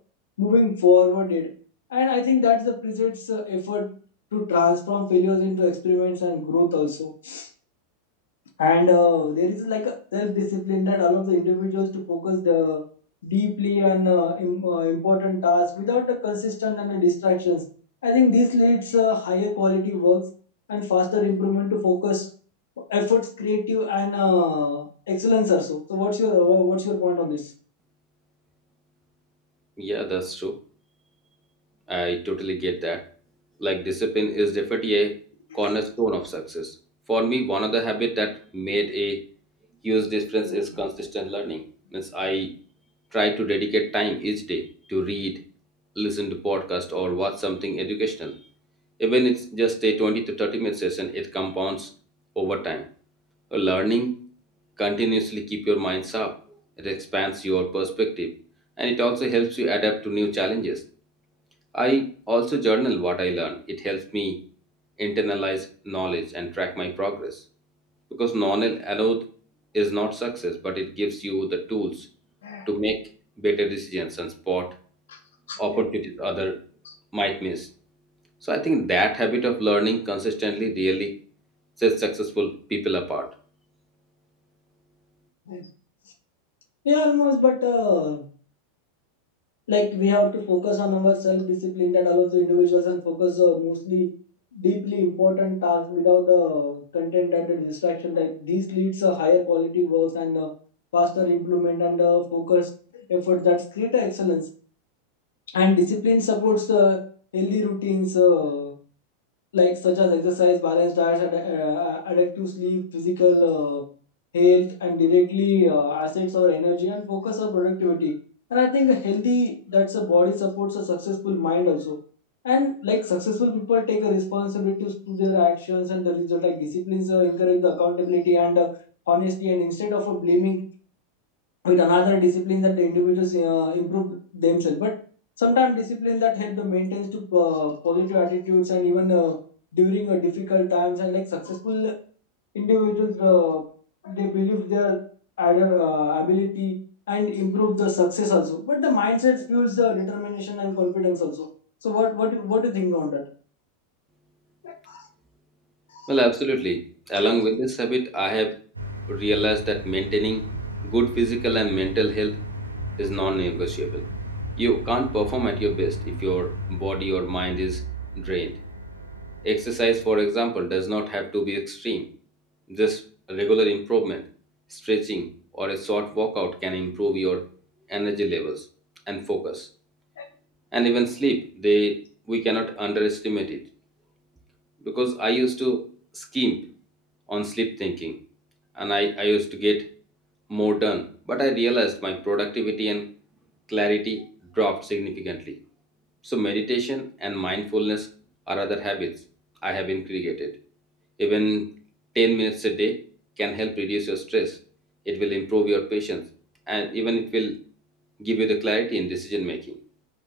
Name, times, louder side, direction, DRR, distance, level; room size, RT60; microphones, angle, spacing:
voice 1, 0.4-1.5 1.9-3.9 4.3-7.5 8.6-12.8 13.2-17.6 18.0-20.2 20.7-22.3 22.9-27.4 40.5-40.6 72.4-72.7 75.5-75.8 85.5-85.6 86.8-88.2 89.7-94.1 94.5-100.5 100.9-102.7 103.1-104.4 105.5-107.0 107.3-108.7 109.5-113.8 114.3-118.1 118.5-122.0 122.4-128.7 129.1-130.6 131.6-134.9 135.4-139.4 139.7-141.9 142.5-143.6 144.0-145.0 145.4-146.7 147.1-151.5 151.8-153.2 154.6-155.0 157.1-157.2 180.2-180.3, left 4 dB, 70° left, 4 dB, 0.6 m, -21 dB
voice 2, 29.8-30.6 31.9-33.0 33.6-35.2 35.5-36.7 37.1-39.2 39.8-41.6 41.9-42.5 43.1-45.3 46.0-48.4 49.0-51.9 52.4-52.9 53.5-54.1 54.8-56.4 56.8-58.3 58.8-60.8 61.7-64.4 65.0-67.4 68.1-69.2 69.7-72.1 72.7-73.0 73.4-74.7 75.6-76.6 77.1-77.7 78.4-81.1 81.8-83.3 156.1-158.6 159.1-160.4 160.8-162.4 163.0-164.0 164.6-167.8 168.2-168.5 169.4-172.1 172.7-173.0 173.3-174.2 174.7-175.3 175.5-177.4 177.9-178.6 179.1-179.7 180.7-182.0 182.3-183.6 184.8-185.8 186.1-186.6 187.3-188.1 188.7-189.8 190.5-193.1 193.7-194.2 194.5-195.5 196.2-198.1 198.5-199.1 199.6-200.5 201.2-201.6 202.1-203.0 203.4-204.6 205.1-206.2 206.7-207.6 208.2-209.8, right 1 dB, 5° right, 3 dB, 0.7 m, -25 dB
sound 1, 158.7-170.2, right 1 dB, 90° right, 0.4 m, -33 dB
4.8 x 2.3 x 2.4 m, 0.41 s
figure-of-eight pair, 85°, 0 cm